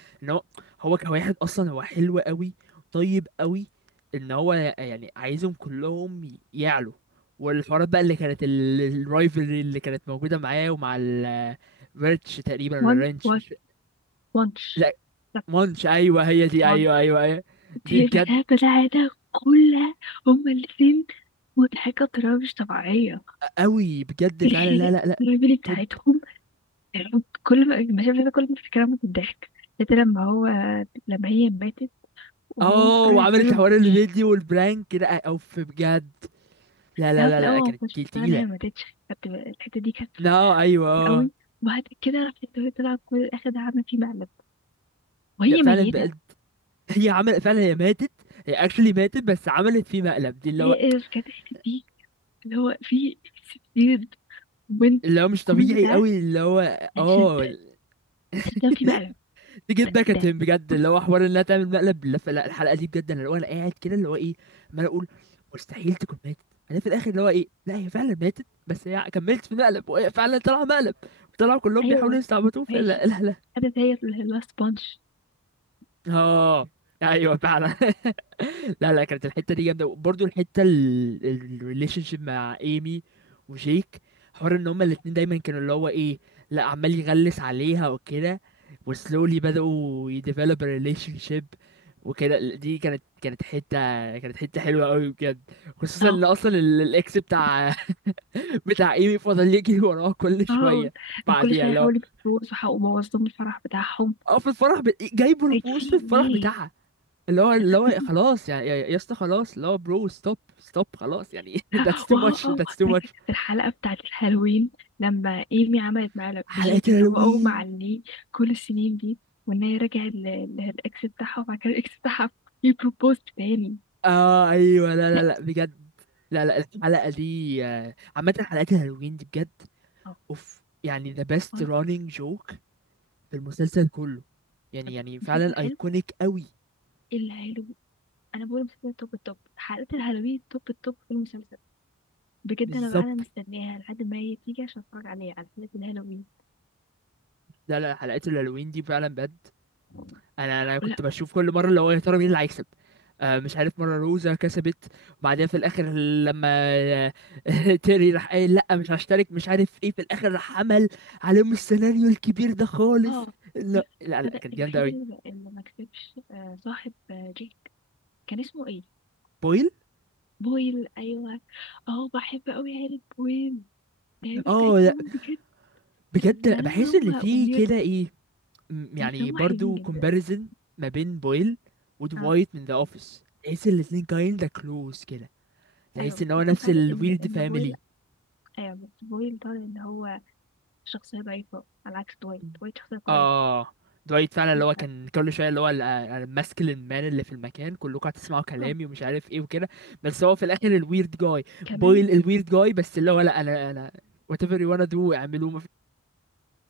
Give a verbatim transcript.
ان هو هو كواحد اصلا هو حلو قوي، طيب قوي، ان هو يعني عايزهم كلهم ي- يعلوا. والحوارات بقى اللي كانت الرايفل اللي كانت موجودة معاه ومع ال ريتش تقريبا ولا وان رينش وان مش. وانش. لا، لا، مانش، ايوه هي دي، وان. ايوه ايوه ايوه. دي دي بجد. المشاهد بتاعتها كلها هما الاتنين مضحكة بطريقة مش طبيعية. قوي بجد فعلا، لا الخناقة لا لا. الرايفل بجد. بتاعتهم، يعني كل ما المشاهد بتاعتها كل ما افتكرها من الضحك. حتى لما هو لما هي ماتت وهو اه، فكرها وعملت يتكلم. حوار الفيديو والبرانك ده، اوف بجد. لا لا لا في لا لا، الأول ما كانت كنتش تقيل- مقتنعة إن هي تقيلة. ماتتش، كانت الحتة دي كانت لا ايوه اه. قوي. وبعد كده راحت وهي طلعت كل الآخر ده عامل فيه مقلب لا وهي فعلا ميتة. بجد. هي عملت فعلا، هي ماتت. هي اكشلي ماتت بس عملت فيه مقلب، دي اللي هو إيه إيه كانت الحتة دي اللي هو في ستين بنت اللي هو مش كل طبيعي ده قوي، اللي هو عشان اه. عشان تعمل فيه مقلب. دي جيت باك ات ده هيم بجد، اللي هو حوار انها تعمل مقلب. لا لا، الحلقه دي بجد انا اللي هو انا قاعد كده اللي هو ايه، عمال اقول مستحيل تكون ماتت. انا في الاخر اللي هو ايه، لا هي فعلا ماتت، بس هي كملت في المقلب وهي فعلا طلع مقلب، وطلعوا كلهم بيحاولوا أيوه يستعبطوه في ماشي. لا لا لا. خدت هي اللاست بانش. اه ايوه فعلا. لا لا، كانت الحته دي جامده برضه. الحته الريليشن شيب مع ايمي وجيك، حوار ان هما الاتنين دايما كانوا اللي هو ايه، لا عمال يغلس عليها وكده، وسلولي بدأوا يديفلوب ريليشن شيب وكده. دي كانت كانت حته كانت حته حلوه قوي بجد. خصوصا ان اه اصلا ال- الاكس بتاع بتاع ايمي فضل يجري وراه كل اه شويه كل بعديها شوية اللي هو يحاولوا يبروز وحققوا بوظ لهم الفرح بتاعهم. اه في الفرح ب... جايب بروبوز في عايزين الفرح ليه؟ بتاعها. اللي هو اللي هو خلاص يعني يا يا اسطى خلاص، اللي هو برو ستوب ستوب خلاص يعني. that's too واه much اه that's too فاكر much. في الحلقة بتاعت الهالوين لما ايمي عملت مقلب حلقة بجيك اللي هو اغمى الهالوين. عليه كل السنين دي، وان هي رجعت ل- للاكس بتاعها وبعد كده الاكس بتاعها يبروبوز تاني. اه ايوه، لا لا لا بجد. لا لا، الحلقة دي آه، عامة حلقات الهالوين دي بجد اه اوف، يعني the best اه running joke في المسلسل كله. يعني يعني مسلسل فعلا حلو. ايكونيك قوي. الهالو انا بقول مسلسل توب التوب، حلقات الهالوين توب التوب في المسلسل. بجد انا بقى انا بالظبط. مستنياها لحد ما هي تيجي عشان اتفرج عليها على حلقة الهالوين. لا لا، حلقات الهالوين دي فعلا بجد. انا انا لا كنت بشوف كل مرة اللي هو يا ترى مين اللي هيكسب. آه مش عارف، مرة روزا كسبت، وبعدين في الآخر لما آه، تيري راح قايل لأ مش هشترك مش عارف ايه، في الآخر راح عمل عليهم السيناريو الكبير ده خالص. اه لا لا لا لا، تصدق كانت جامدة الوحيد أوي. اللي, اللي ما كسبش آه، صاحب آه، جيك، كان اسمه ايه؟ بويل. بويل، ايوه. اه بحب قوي عيلة بويل، العيلة اه لا بتاعتهم بجد. بجد اولا بحس ان هم في ويرد، كده ايه، م- بس يعني هم حلوين برضو جدا. كومباريزن ما بين بويل اه ودوايت من ذا اوفيس. تحس الاتنين كايندا كلوز كده، تحس ايوه ان هو بس نفس الفرق ان الويرد ان بويل، فاميلي. ايوه بس بويل طالع ان هو شخصية ضعيفة على عكس دويت. دويت شخصية قوية. اه دوايت فعلا اللي هو كان كل شويه اللي هو الماسكلين مان اللي في المكان كلكم هتسمعوا اه كلامي ومش عارف ايه وكده. بس هو في الاخر الويرد جاي. كمان بويل الويرد جاي، بس اللي هو لا انا انا whatever you wanna do اعملوه.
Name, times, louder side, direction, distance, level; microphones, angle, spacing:
voice 1, 0.8-2.5 2.9-3.6 4.1-6.9 7.4-11.6 12.0-13.2 14.8-14.9 15.5-17.4 17.8-18.3 23.4-25.2 25.7-25.8 32.6-36.1 37.0-37.6 38.0-38.4 40.2-41.3 45.5-46.1 46.9-48.1 48.5-50.8 55.0-57.6 58.3-58.5 58.8-59.0 59.5-64.3 64.7-65.1 65.5-66.3 66.7-68.3 68.7-70.9 71.4-73.4 76.1-76.7 77.0-78.1 78.4-83.0 83.5-83.8 84.3-86.2 86.5-88.4 88.9-91.5 92.0-95.4 95.8-97.9 98.3-100.9 101.3-101.9 104.3-106.7 107.3-110.4 110.7-112.3 112.8-113.0 116.5-117.6 124.0-125.7 126.3-129.5 130.3-130.4 130.8-132.6 133.3-134.2 134.7-136.5 142.7-143.0 147.7-149.3 150.4-152.6 153.2-154.7 155.2-163.2 163.5-165.0 169.4-169.7 174.3-175.2 176.1-178.1 178.7-180.5 180.8-181.6 182.0-183.2 183.4-185.3 186.0-187.8 192.4-192.5 193.1-193.7 194.1-203.9 204.3-205.7, right 3 dB, 50° right, 0.7 m, -22 dB
voice 2, 12.8-13.4 14.3-14.8 16.6-16.8 17.9-21.2 21.6-23.2 24.4-24.9 25.2-26.2 26.9-29.3 29.8-31.9 32.2-32.3 32.6-33.6 37.2-37.7 38.1-38.9 39.2-40.1 41.0-41.3 41.6-44.3 45.4-46.1 50.6-51.8 52.4-53.1 53.5-54.4 54.7-55.0 55.5-56.0 57.0-57.5 58.5-59.1 60.1-60.2 71.8-72.2 72.7-72.8 73.6-74.9 96.0-96.2 100.5-104.1 105.5-106.5 108.0-108.1 111.7-112.6 112.8-112.9 113.3-114.7 115.0-119.2 119.5-122.3 122.6-123.8 125.1-125.2 130.0-130.1 131.5-131.7 135.6-135.7 137.1-137.7 138.3-140.4 140.8-141.4 142.4-146.2 149.9-150.1 150.6-151.0 163.1-163.3 163.7-163.8 164.2-167.5 168.3-168.8 170.4-173.6 174.2-175.1 176.5-177.6 179.0-180.0 182.2-182.3 186.0-186.2 186.6-187.7 188.6-190.2 190.9-193.3 198.6-198.7 201.7-202.0, left 2 dB, 60° left, 1.5 m, -24 dB
head